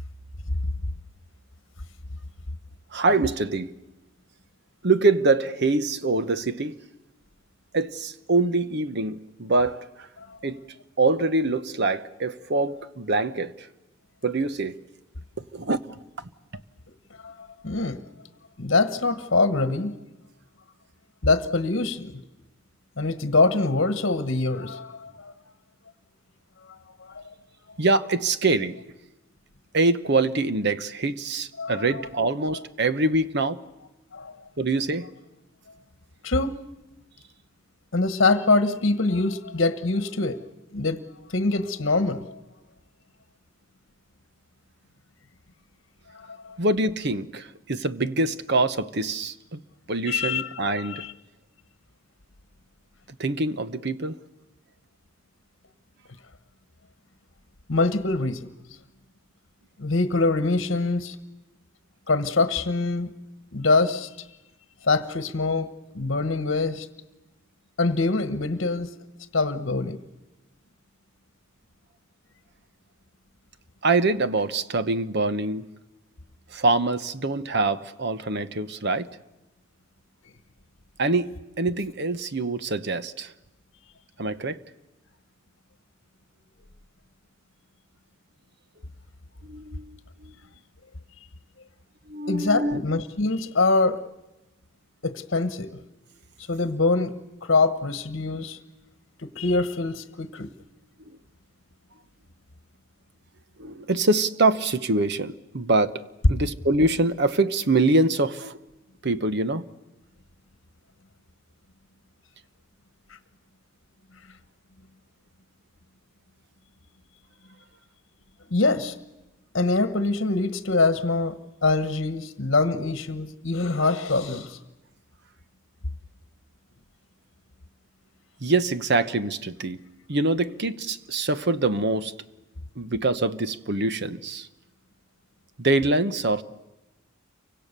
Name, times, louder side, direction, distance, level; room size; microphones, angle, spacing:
voice 1, 2.9-3.7 4.8-6.7 7.7-10.1 10.4-10.6 11.0-13.7 14.2-14.7 15.5-15.8 27.8-28.8 29.7-33.6 34.6-35.1 46.6-49.6 49.9-51.0 53.2-54.1 73.8-75.7 76.5-79.1 81.0-83.3 84.2-84.6 89.4-90.0 90.2-90.3 92.1-92.8 103.6-106.0 106.3-108.5 109.0-109.6 128.4-129.8 130.1-132.1 132.8-134.5 135.6-136.4, right 2 dB, 55° right, 1.1 m, -24 dB
voice 2, 17.2-18.0 18.6-20.0 21.2-22.1 23.0-25.3 26.7-27.3 31.6-32.0 34.1-34.3 36.2-36.6 37.9-40.4 40.7-41.0 41.3-42.4 46.1-46.6 50.1-51.1 57.7-58.5 59.8-61.2 62.1-63.1 63.5-64.3 64.8-66.9 67.8-68.9 69.3-70.0 92.3-94.0 95.0-95.8 96.5-97.2 97.4-98.6 99.2-100.5 118.5-119.0 119.5-124.6, left 3 dB, 60° left, 1.3 m, -24 dB
29.5 x 25.0 x 6.8 m
head